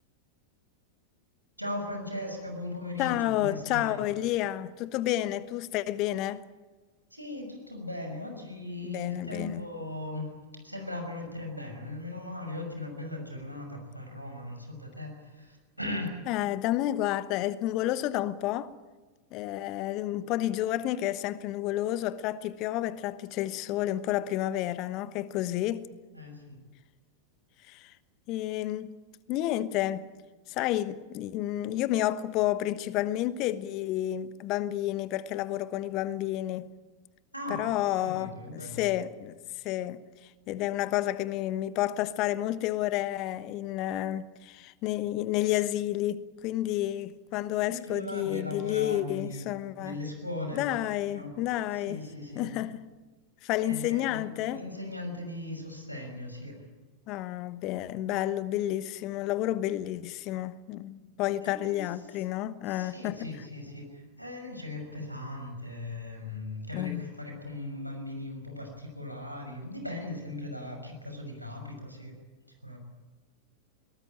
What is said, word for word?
Ciao Francesca, buon pomeriggio, come Ciao, ciao stai? Elia, tutto bene? Tu stai bene? Sì, tutto bene. Oggi il Bene, bene. tempo sembra promettere bene, meno male. Oggi è una bella giornata qua a Roma, non so da te. Eh, da me, guarda, è nuvoloso da un po', eh, un po' di giorni che è sempre nuvoloso, a tratti piove, a tratti c'è il sole, un po' la primavera, no? Che è così. Eh sì. E, niente, sai, mm, io mi occupo principalmente di bambini perché lavoro con i bambini, Ah, ok, che però bello. se, se- ed è una cosa che mi, mi porta a stare molte ore in, eh, nei- negli asili, quindi quando esco Io là di, di lì, abbiamo insomma, delle scuole, dai, no? Sì, dai, sì, sì. fa Eh, l'insegnante? l'insegnante di sostegno, sì. Ah, be- bello, bellissimo, un lavoro bellissimo. Può aiutare gli Eh, altri, no? Eh. sì, sì, sì, sì. Eh, dice che è pesante, mm, che avrei a che Eh. fare con bambini un po' particolari. Dipende sempre da che caso ti capita, sì, sicuramente.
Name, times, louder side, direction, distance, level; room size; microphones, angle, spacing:
voice 1, 1.6-4.0 7.1-10.3 10.6-16.2 26.1-26.6 37.3-37.7 38.0-38.9 47.6-49.5 49.8-50.6 51.1-51.3 51.9-52.5 53.6-56.5 61.4-61.9 62.7-72.1 72.6-72.8, left 2 dB, 90° right, 6.2 m, -38 dB
voice 2, 3.0-6.4 8.8-9.6 16.3-18.7 19.3-25.9 27.7-27.9 28.3-28.9 29.3-30.1 30.5-36.7 37.6-39.4 39.6-50.0 50.5-52.0 52.3-52.9 53.4-54.6 57.1-63.3 66.7-67.1, left 14 dB, 40° left, 1.1 m, -30 dB
22.0 x 19.5 x 9.1 m
figure-of-eight pair, 90°, 0 cm